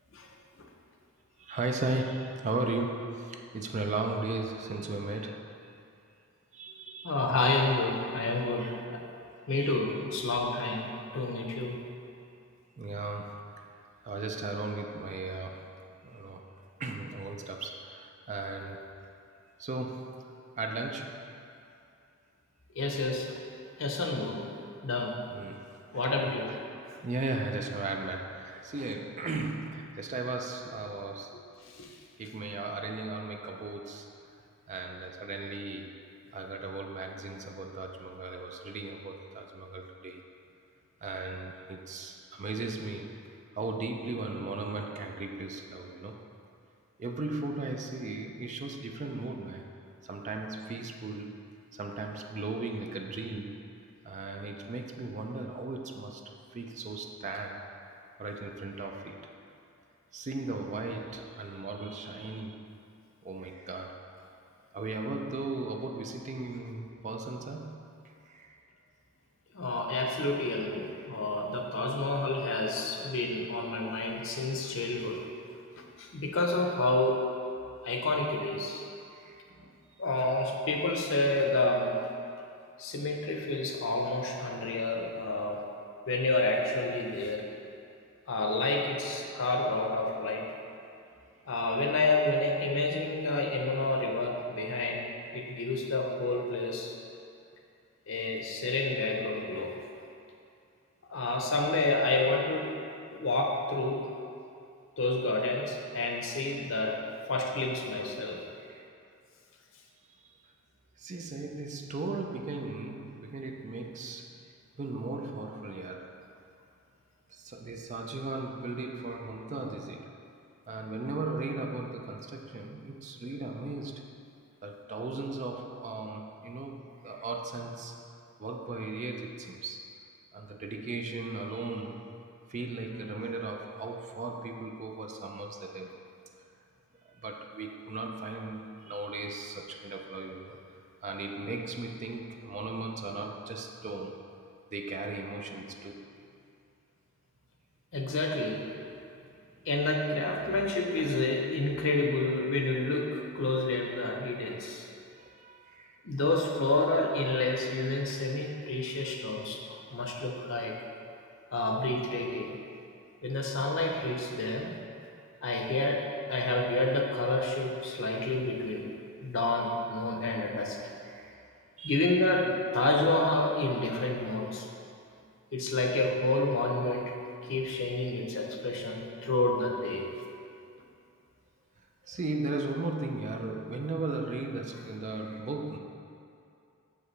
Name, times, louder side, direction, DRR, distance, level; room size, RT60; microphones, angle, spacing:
voice 1, 1.4-5.5 6.5-7.2 8.6-9.1 9.5-10.0 12.8-13.6 14.0-18.9 19.6-21.3 25.3-26.1 26.5-31.4 32.2-34.1 34.7-36.0 36.3-40.2 41.0-43.2 43.5-46.2 47.0-49.7 50.0-51.5 51.7-53.7 54.0-57.7 58.2-59.3 60.1-62.7 63.2-64.1 64.7-67.8 68.0-68.6 70.8-72.1 74.1-74.4 79.1-79.7 108.6-108.9 110.2-110.4 111.0-114.5 114.8-116.2 117.3-120.1 120.7-124.2 124.6-128.0 128.4-129.9 130.3-132.1 132.5-136.0 137.0-144.2 144.7-146.1 149.2-149.4 155.1-156.0 164.3-164.6 167.9-168.1 171.0-171.5 171.8-172.2 182.0-185.8, right 3 dB, 35° right, 4 dB, 0.4 m, -37 dB
voice 2, 7.0-9.0 9.5-10.9 11.1-11.8 22.8-23.3 23.8-24.4 24.8-25.1 25.9-26.5 31.7-31.9 69.5-75.2 76.0-77.2 77.8-78.8 80.0-81.9 82.8-85.6 86.1-87.4 88.3-90.4 91.5-96.9 98.1-99.7 101.1-102.6 103.1-104.0 105.0-108.4 147.9-148.6 149.7-154.9 156.0-160.7 161.5-162.5 163.2-164.7 165.4-166.0 166.3-168.8 169.2-170.9 171.8-174.7 175.5-177.1 177.4-180.0, left 2 dB, 65° left, 2 dB, 0.7 m, -29 dB
6.6 x 5.1 x 3.2 m, 2.5 s
head